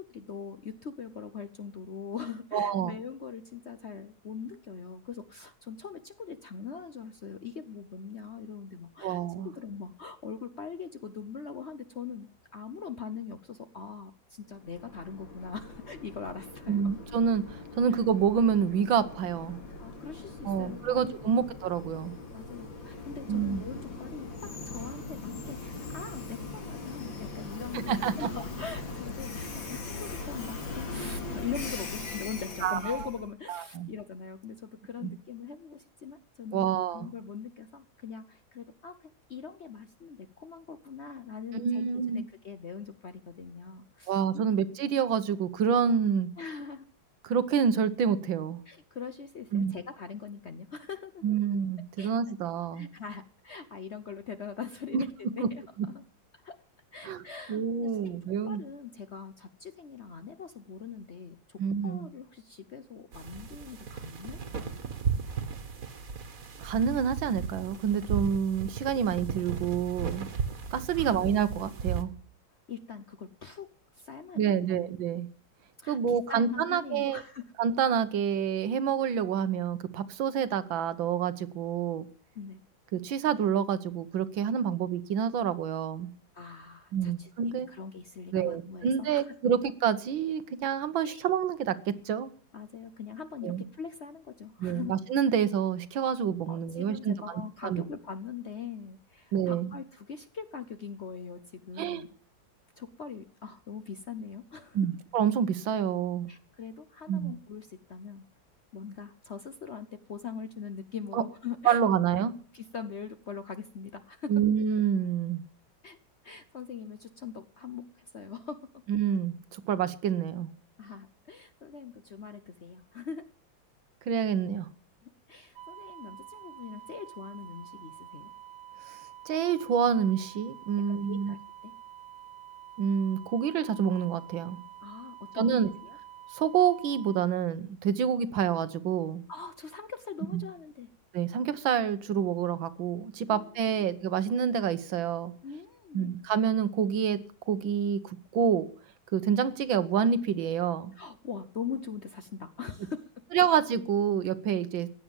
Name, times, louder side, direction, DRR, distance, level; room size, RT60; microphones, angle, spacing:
voice 1, 0.0-16.8 17.9-18.0 19.8-21.5 22.3-36.7 36.9-44.6 46.4-46.8 48.7-51.2 52.0-52.1 52.7-55.6 55.9-56.0 56.3-56.6 56.9-58.1 58.4-64.8 70.9-71.2 72.7-73.7 73.9-74.8 75.8-77.5 82.3-82.6 86.3-89.4 91.0-91.2 92.5-94.9 96.5-102.1 102.8-104.8 106.3-108.2 108.7-111.8 112.2-112.3 112.5-114.3 115.8-116.0 116.2-118.8 120.8-123.3 125.0-128.3 130.9-131.7 134.8-135.5 135.8-136.0 139.3-140.9 143.3-143.9 145.4-146.1 150.9-153.1, left 6 dB, 55° left, 10 dB, 0.7 m, -42 dB
voice 2, 2.5-2.9 9.0-9.5 16.7-19.6 20.5-22.1 23.3-23.6 27.7-28.3 32.6-33.0 33.5-33.9 35.0-35.1 36.5-37.1 41.5-42.3 44.1-46.3 47.2-48.6 49.5-49.7 51.2-52.9 54.9-55.0 57.0-57.2 57.5-58.6 61.6-62.1 66.6-70.3 70.7-72.1 74.4-75.3 75.9-77.2 77.6-82.1 82.9-86.1 86.9-87.7 88.3-92.3 93.4-93.6 94.6-97.8 99.3-99.7 101.8-102.0 104.8-106.3 107.1-107.3 111.1-111.2 111.7-112.3 114.3-115.4 118.9-120.5 124.1-124.7 128.9-129.0 129.3-131.3 132.8-134.6 135.4-135.7 136.3-139.2 140.3-140.4 141.1-145.3 145.9-147.2 147.5-148.7 149.1-150.9 153.3-154.9, right 8 dB, 90° right, 13 dB, 1.8 m, -28 dB
Train, 14.5-33.3, left 3 dB, 85° left, 3.0 m, -40 dB
sound 1, 63.1-72.0, right 6 dB, 50° right, 1.8 m, -35 dB
sound 2, 125.5-137.3, right 11 dB, 70° right, 1.7 m, -48 dB
15.5 x 9.9 x 7.1 m, 0.43 s
omnidirectional pair, 2.1 m